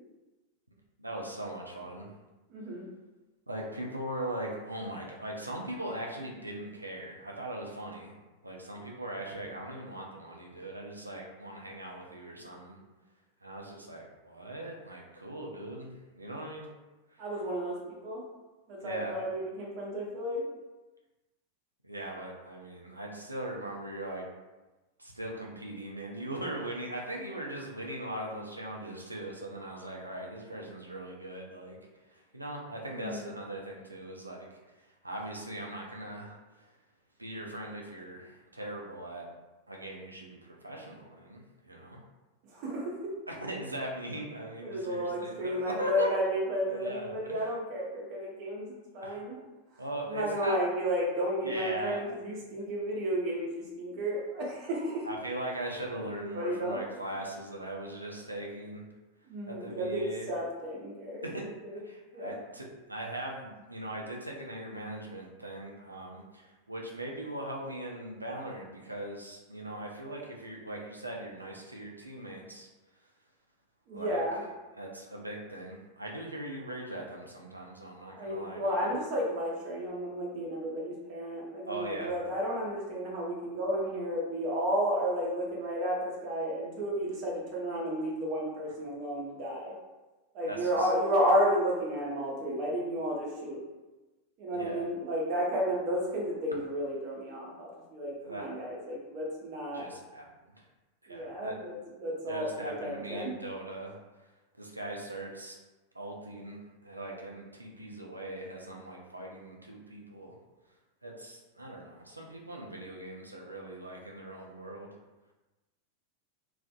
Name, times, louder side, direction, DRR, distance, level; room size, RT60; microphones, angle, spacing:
voice 1, 1.0-2.1 3.5-8.1 8.4-12.8 13.4-16.7 17.1-17.2 18.8-19.2 21.8-24.3 25.0-31.8 32.0-34.5 34.8-36.7 37.2-39.3 39.7-42.0 43.3-46.1 46.7-47.4 49.0-49.2 49.8-50.6 51.4-52.0 55.0-58.9 59.5-60.2 61.2-61.5 61.8-72.7 73.9-74.2 74.8-78.9 81.7-82.2 90.5-90.9 94.5-94.8 98.2-98.5 99.7-100.2 100.6-100.7 101.0-101.6 102.3-103.9 104.5-105.6 105.9-110.3 111.0-115.0, right 1 dB, 85° right, -1 dB, 0.4 m, -40 dB
voice 2, 2.5-2.9 17.2-18.2 18.7-20.5 33.0-33.3 42.5-43.1 44.6-49.4 50.1-55.1 56.0-56.8 59.3-61.2 61.6-61.8 62.1-62.4 73.9-74.4 78.1-89.7 90.3-93.6 94.4-99.8 101.1-103.3, equal, 40° right, -3 dB, 0.7 m, -32 dB
2.5 x 2.4 x 2.2 m, 1.1 s
figure-of-eight pair, 90°, 0 cm